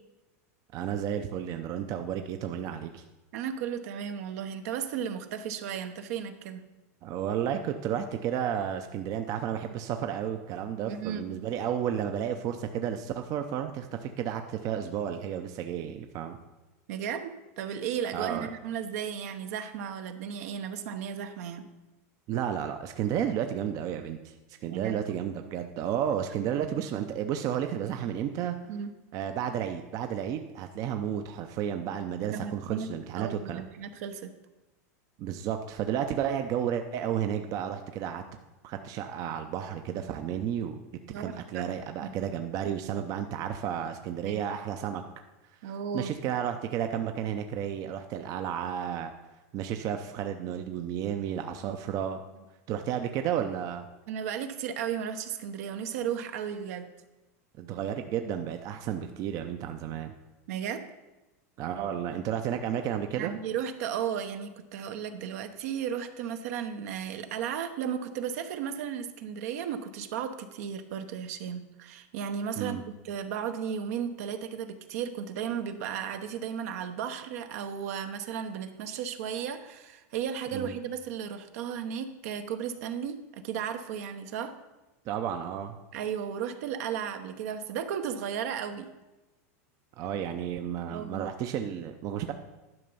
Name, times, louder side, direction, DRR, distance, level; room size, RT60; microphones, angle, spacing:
voice 1, 0.7-3.0 7.0-16.4 18.1-18.5 22.3-24.3 24.6-28.5 29.1-33.6 35.2-38.2 38.6-40.8 41.2-45.0 45.6-49.1 49.5-52.2 52.7-53.8 57.6-60.1 61.6-63.3 72.6-72.8 80.5-80.7 85.1-85.7 90.0-92.3, right 9 dB, 45° right, 6 dB, 0.6 m, -32 dB
voice 2, 3.3-6.6 10.9-11.4 16.9-21.7 24.7-24.9 28.7-28.9 32.3-34.3 41.1-41.7 42.0-42.2 44.2-44.4 45.6-46.1 54.1-56.9 60.5-60.8 63.1-72.8 73.0-84.5 85.9-88.9 90.9-91.3, right 8 dB, 70° right, 8 dB, 0.9 m, -35 dB
11.0 x 5.9 x 5.5 m, 1.0 s
supercardioid pair, 135°, 9 cm